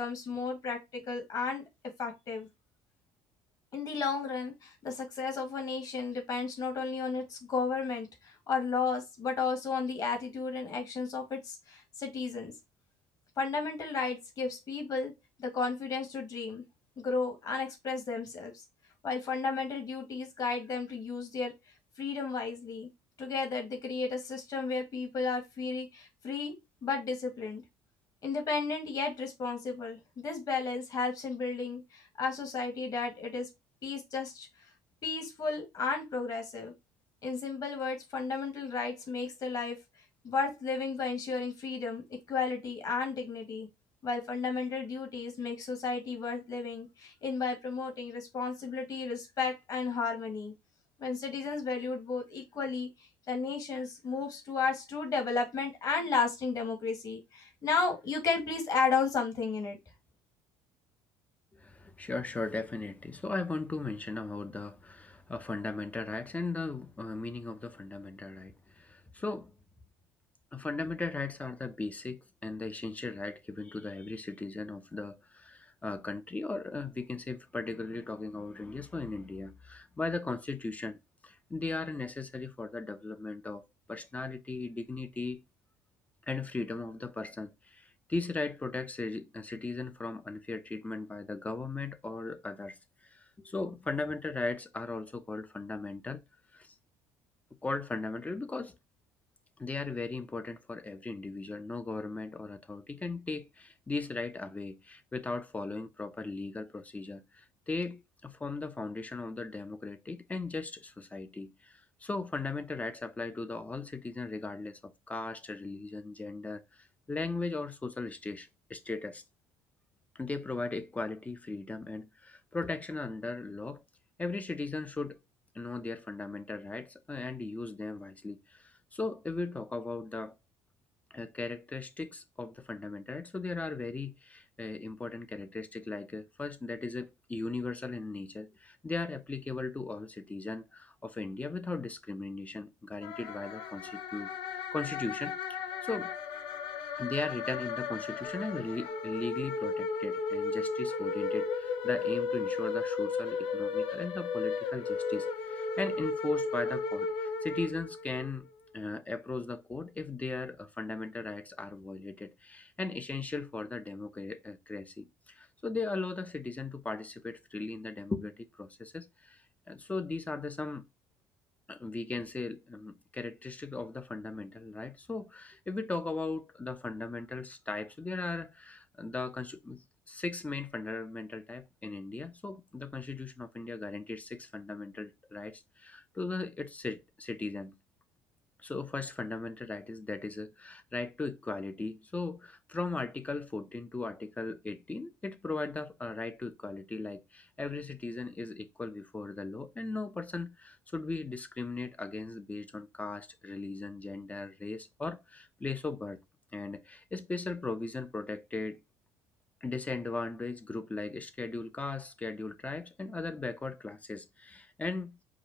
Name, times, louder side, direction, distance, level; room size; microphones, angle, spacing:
voice 1, 0.0-1.6 2.0-2.5 3.7-12.5 13.4-15.1 15.4-16.6 17.0-18.6 19.0-22.9 23.2-26.6 26.8-27.6 28.2-33.5 33.8-34.7 35.0-36.7 37.2-39.8 40.2-43.7 44.0-50.5 51.0-59.8, left 4 dB, 45° left, 1.8 m, -33 dB
voice 2, 61.5-69.5 70.5-81.0 81.2-85.4 86.3-92.8 93.0-96.2 96.5-96.7 97.6-98.8 99.6-111.7 112.0-119.2 120.1-123.8 124.2-125.2 125.5-130.3 131.1-146.1 147.0-158.5 158.7-170.8 171.7-179.8 180.1-187.7 188.6-206.2 206.5-208.8 209.6-215.2, left 3 dB, 15° left, 0.7 m, -38 dB
sound 1, 143.0-158.3, left 5 dB, 65° left, 0.7 m, -34 dB
4.9 x 2.4 x 4.0 m
supercardioid pair, 90°, 9 cm